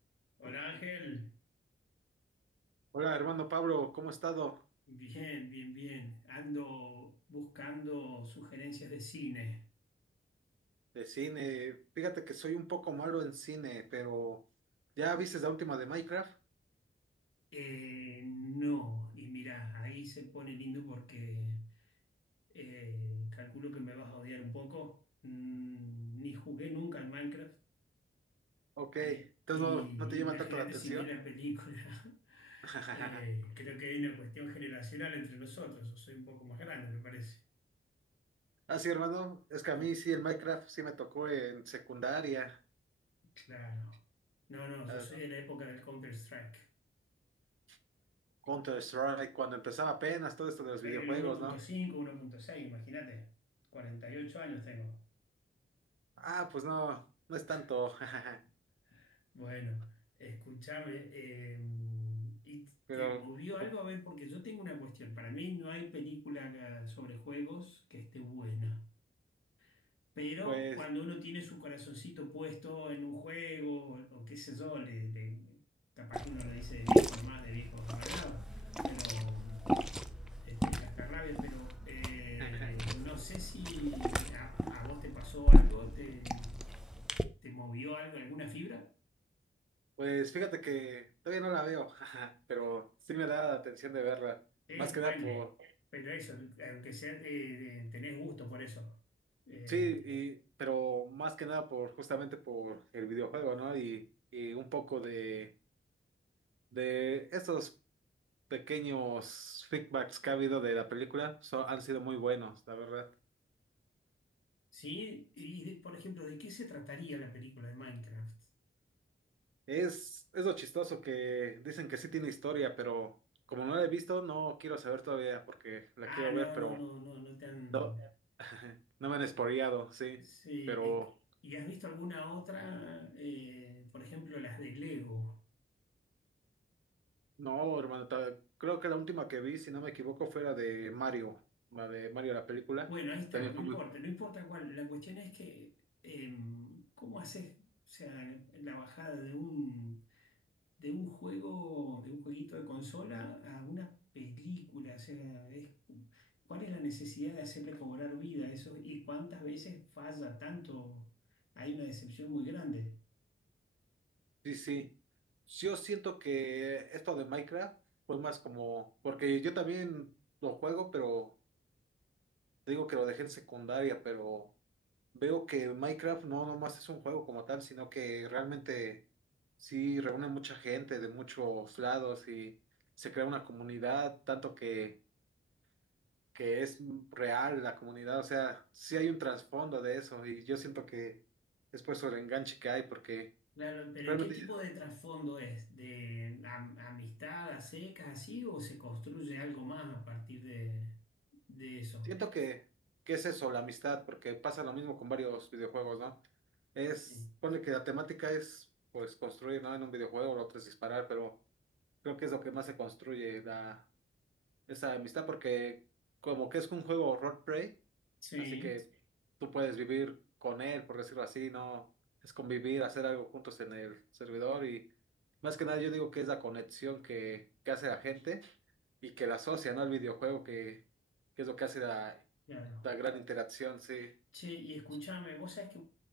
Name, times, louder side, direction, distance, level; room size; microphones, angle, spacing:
voice 1, 0.4-1.3 4.9-9.6 17.5-21.7 22.5-27.6 29.0-29.2 29.5-37.4 39.7-39.9 43.4-44.0 44.5-46.7 50.8-53.3 53.7-55.0 57.5-57.7 58.9-68.9 69.6-69.8 70.2-75.6 76.0-79.7 79.9-80.0 80.4-86.7 87.4-88.9 94.7-95.4 95.9-99.0 99.5-100.0 114.7-118.3 126.1-128.0 130.2-131.0 131.4-135.4 142.9-145.7 146.0-147.6 147.9-150.3 150.8-161.1 161.5-163.0 193.6-201.0 201.5-202.1 207.1-207.3 218.2-218.8 232.5-232.9 234.0-235.8, left 1 dB, 75° left, 1.2 m, -43 dB
voice 2, 2.9-4.6 10.9-14.4 15.0-16.3 28.8-29.2 29.5-31.1 32.6-33.2 38.7-42.6 44.9-45.0 48.5-51.6 56.2-57.0 57.3-58.4 62.9-63.2 70.5-70.8 82.4-82.8 90.0-94.4 94.8-95.5 99.7-104.1 104.3-105.5 106.7-107.7 108.5-113.1 119.7-123.1 123.5-126.8 127.7-128.1 128.4-130.2 130.7-131.1 137.4-141.4 141.7-142.9 143.3-143.8 164.4-164.9 165.5-167.7 168.1-170.1 170.4-171.3 172.7-174.5 175.1-179.0 179.6-182.5 183.0-184.9 186.3-191.2 191.7-193.3 194.1-194.5 202.0-202.6 203.1-206.1 206.8-207.2 207.4-208.6 208.9-211.3 212.0-213.8 214.7-215.8 216.2-217.7 218.6-218.8 219.4-220.1 220.4-221.8 222.2-224.8 225.4-228.5 229.0-230.8 231.4-232.2 232.8-234.1, right 6 dB, 70° right, 0.6 m, -37 dB
Liquid, 76.1-87.2, equal, 5° right, 0.3 m, -32 dB
5.1 x 2.9 x 3.2 m
wide cardioid pair, 55°, 21 cm